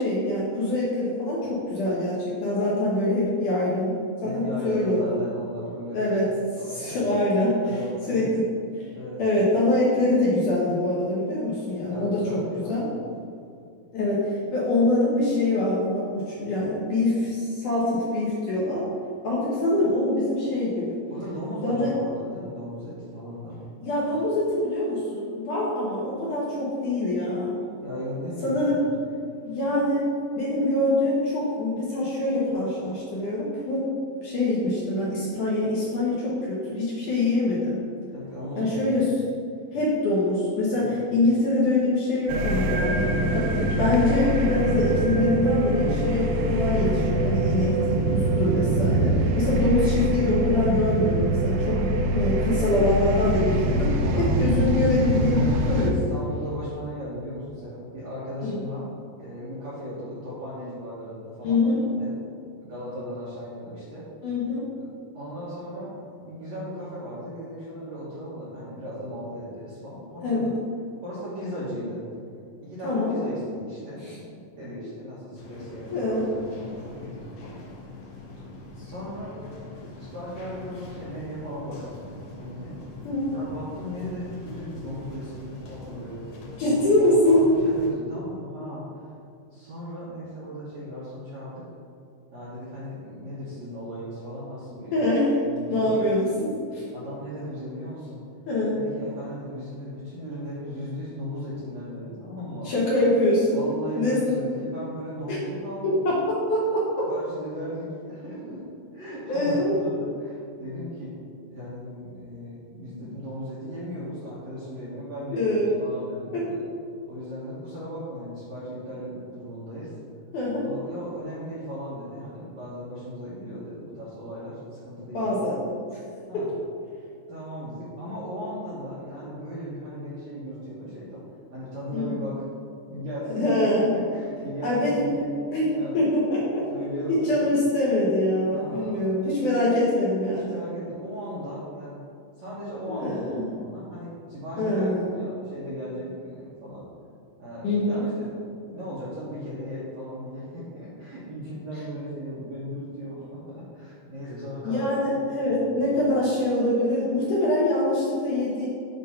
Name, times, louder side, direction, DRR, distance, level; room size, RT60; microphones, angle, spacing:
voice 1, 0.0-5.1 5.9-6.3 6.7-7.6 8.1-8.5 9.2-12.9 13.9-18.8 19.2-21.0 21.6-21.9 23.8-27.6 28.4-28.8 29.4-30.1 30.3-33.9 34.2-37.8 38.6-39.2 39.7-56.0 58.4-58.6 61.4-61.8 64.2-64.7 70.2-70.6 72.8-73.2 75.9-76.3 83.0-83.3 86.6-87.5 94.9-95.4 95.7-96.8 98.5-98.8 102.6-103.6 104.0-104.4 105.3-105.4 105.8-107.1 109.3-109.8 115.3-115.7 116.3-116.5 120.3-120.7 125.1-125.6 126.3-126.4 131.9-132.1 133.2-133.9 134.6-135.2 135.5-136.7 137.1-140.6 142.9-143.5 144.6-145.1 147.6-148.0 154.6-158.7, left 1 dB, 65° left, -6 dB, 2.1 m, -24 dB
voice 2, 4.2-7.0 7.6-8.2 9.0-9.2 11.9-12.9 21.1-23.6 27.8-28.9 38.1-39.0 40.8-41.1 51.6-52.2 53.9-54.3 55.8-58.8 59.1-62.1 62.6-64.1 64.8-70.5 71.0-72.0 72.6-77.6 78.7-79.3 79.7-82.8 83.3-86.2 86.6-88.8 89.5-91.7 92.3-95.0 95.4-96.0 96.9-98.2 98.7-102.7 103.5-106.0 107.1-108.6 108.9-111.2 111.5-116.6 117.1-119.9 120.6-125.7 126.3-126.5 127.3-131.2 131.5-132.4 132.9-135.3 135.7-135.9 136.7-137.4 138.4-139.1 140.3-142.0 142.4-146.8 147.4-148.4 148.7-154.8 155.4-156.1, equal, 65° right, -9 dB, 1.8 m, -37 dB
sound 1, 42.3-55.9, right 1 dB, 80° right, 2.2 m, -24 dB
sound 2, 75.4-87.9, left 2 dB, 85° left, 1.4 m, -42 dB
8.0 x 4.1 x 5.6 m, 2.5 s
omnidirectional pair, 4.8 m